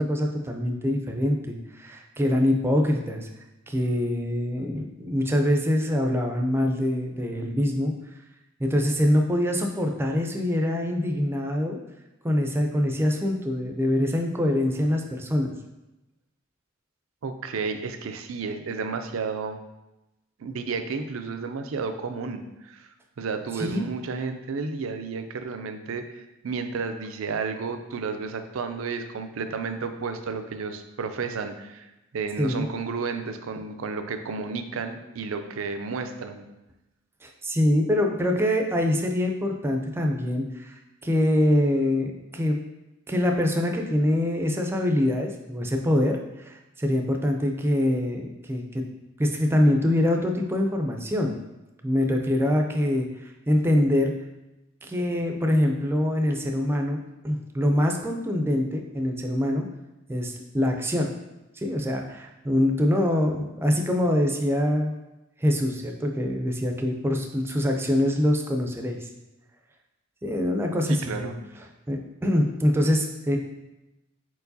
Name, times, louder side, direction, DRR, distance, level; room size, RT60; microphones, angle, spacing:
voice 1, 0.0-3.3 3.7-7.9 8.6-11.8 12.2-15.5 23.6-23.8 32.4-32.6 37.2-40.7 41.0-42.6 43.1-48.8 49.2-51.3 51.8-53.1 53.5-54.1 54.8-57.0 57.2-59.6 60.1-61.1 61.6-64.9 65.4-69.0 70.2-71.3 71.9-73.4, left 1 dB, 10° right, 2 dB, 0.4 m, -24 dB
voice 2, 17.2-19.6 20.4-22.9 23.2-36.5 70.9-71.3, right 4 dB, 75° right, 8 dB, 0.4 m, -32 dB
4.6 x 4.3 x 2.7 m, 0.98 s
head